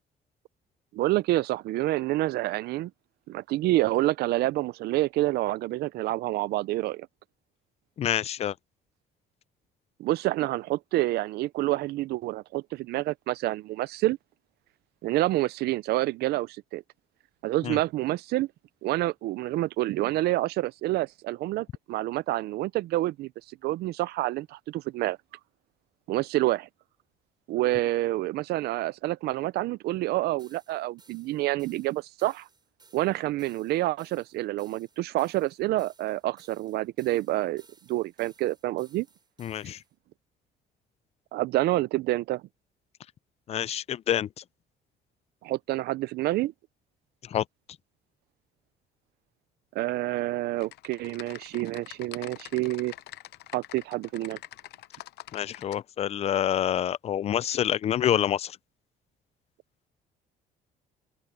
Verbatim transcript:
بقول لك ايه يا صاحبي، بما اننا زهقانين، ما تيجي اقول لك على لعبة مسلية كده؟ لو عجبتك نلعبها مع بعض، ايه رأيك؟ ماشي يلا. بص، احنا هنحط يعني ايه، كل واحد ليه دور. هتحط في دماغك مثلا ممثل، نلعب ممثلين سواء رجالة او ستات. هتحط في مم. دماغك ممثل، وانا ومن غير ما تقول لي، وانا ليا عشر اسئلة اسالهم لك معلومات عنه، وانت تجاوبني، بس تجاوبني صح على اللي انت حطيته في دماغك. ممثل واحد. و- ومثلا اسالك معلومات عنه، تقول لي اه او لا، او تديني يعني الاجابه الصح. وانا اخمنه. ليا عشر اسئله، لو ما جبتوش في عشر اسئله آه، اخسر، وبعد كده يبقى دوري. فاهم كده؟ فاهم قصدي؟ ماشي. ابدا انا ولا تبدا انت؟ ماشي ابدأ انت. احط انا حد في دماغي. حط. آه، اوكي، ماشي ماشي ماشي. حطيت حد في دماغي. ماشي. هو في ال هو ممثل أجنبي ولا مصري؟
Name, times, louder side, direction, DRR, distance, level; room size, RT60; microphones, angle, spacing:
voice 1, 0.9-2.9 3.3-7.1 10.0-14.2 15.0-16.8 17.4-18.5 18.8-23.3 23.6-25.2 26.1-26.7 27.5-32.5 32.9-37.6 37.9-39.1 41.3-42.4 45.4-46.5 49.7-52.9 53.5-54.4, right 17 dB, 70° right, 0.5 m, -28 dB
voice 2, 8.0-8.5 17.6-17.8 39.4-39.8 43.5-44.4 47.3-47.4 55.3-58.6, left 10 dB, 40° left, 0.4 m, -27 dB
sound 1, 30.4-39.9, right 4 dB, 25° right, 5.6 m, -61 dB
Typing, 50.6-55.8, left 16 dB, 75° left, 0.7 m, -45 dB
open air
cardioid pair, 110°, 17 cm